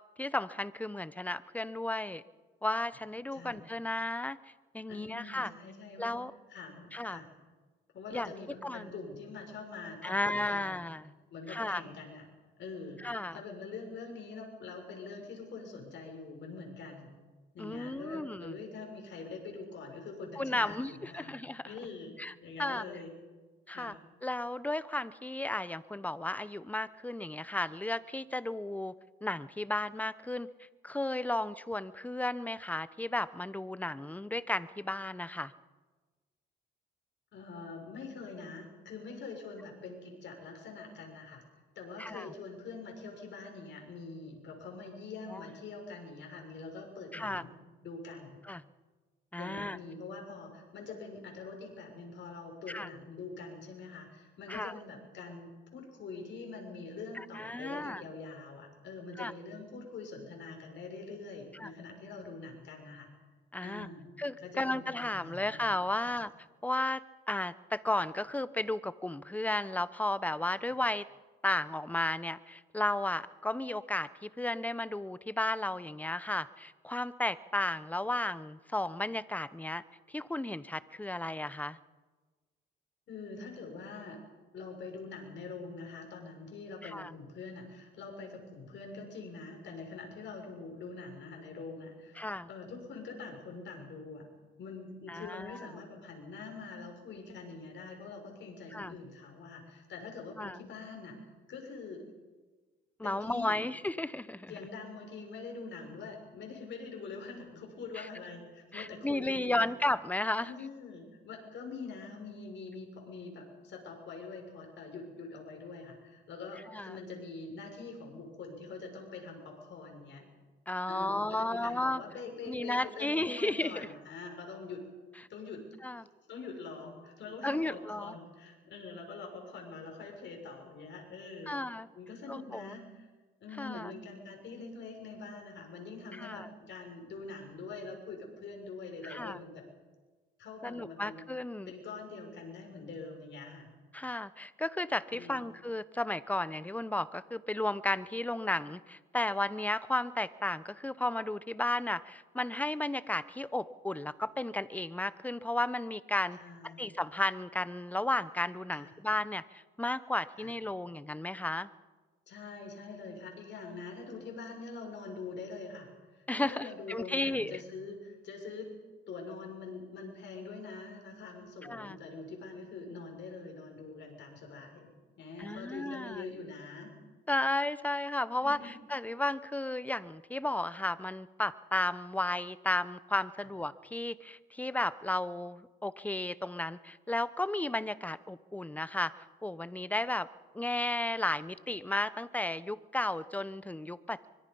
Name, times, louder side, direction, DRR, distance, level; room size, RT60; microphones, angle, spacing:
voice 1, 0.2-2.2 2.6-4.4 4.7-5.5 6.0-6.3 6.9-7.2 8.1-8.3 8.6-8.9 10.0-11.1 11.5-11.8 13.0-13.4 17.6-18.6 20.4-21.7 22.2-22.3 22.6-22.8 23.7-23.9 24.2-28.9 29.2-30.5 30.8-35.5 42.0-42.3 45.3-45.4 47.1-47.4 48.4-48.6 49.3-49.8 52.7-52.9 54.5-54.7 57.1-58.0 59.2-59.3 61.5-61.7 63.5-63.9 64.2-66.3 66.6-67.0 67.3-71.0 71.4-79.8 80.1-81.8 86.8-87.1 92.2-92.5 95.1-95.7 98.7-98.9 100.4-100.6 103.0-104.5 107.9-108.1 108.7-110.5 116.7-117.0 120.7-122.0 122.5-123.9 125.8-126.1 127.4-128.1 131.5-131.9 132.3-132.8 133.6-133.9 136.1-136.5 139.0-139.4 140.6-141.7 143.9-156.4 156.6-161.7 166.3-167.6 171.6-172.0 175.4-176.2 177.3-190.3 190.5-194.3, left 1 dB, 10° left, 15 dB, 0.8 m, -34 dB
voice 2, 3.3-3.6 4.9-6.2 6.5-7.3 7.9-10.8 11.3-12.3 12.6-13.0 13.3-17.1 17.5-23.1 23.7-24.0 37.3-41.4 41.7-47.5 47.8-48.4 49.4-63.1 63.6-64.1 64.4-65.6 66.0-66.2 83.1-84.2 84.5-94.3 94.6-102.0 103.0-103.6 104.5-109.6 110.4-120.3 120.9-124.8 125.3-125.6 126.3-131.6 131.9-133.1 133.4-139.6 140.4-141.2 141.7-143.7 145.1-145.4 156.4-156.9 158.7-158.9 160.4-160.5 162.3-168.7 169.1-174.9 175.2-176.9 178.4-178.7 183.4-183.5, left 4 dB, 65° left, 2 dB, 6.4 m, -45 dB
24.5 x 23.5 x 5.5 m, 1.3 s
cardioid pair, 90°, 20 cm